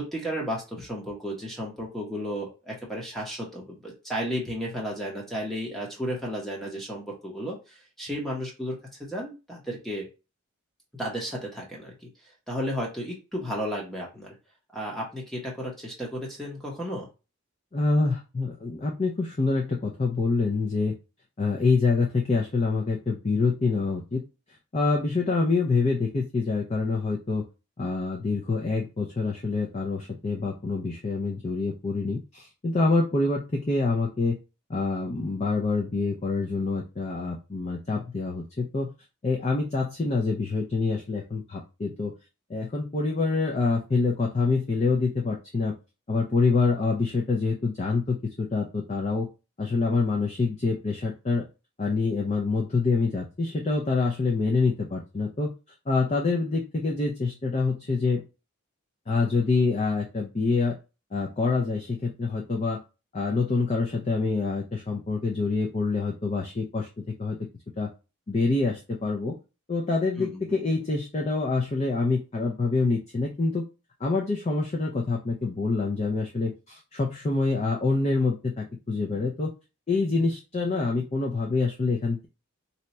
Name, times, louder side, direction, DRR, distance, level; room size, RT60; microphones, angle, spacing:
voice 1, 0.0-10.1 11.0-14.3 14.7-17.1 70.2-70.7, equal, ahead, -2 dB, 0.7 m, -33 dB
voice 2, 17.7-20.9 21.4-24.2 24.7-27.4 27.8-34.4 34.7-38.9 39.2-42.1 42.5-45.7 46.1-49.3 49.6-51.5 51.8-55.5 55.9-58.2 59.1-60.8 61.1-62.8 63.1-67.4 67.8-67.9 68.3-69.4 69.7-73.6 74.0-79.5 79.9-82.3, left 3 dB, 30° left, 0 dB, 0.4 m, -26 dB
2.8 x 2.2 x 4.0 m, 0.30 s
head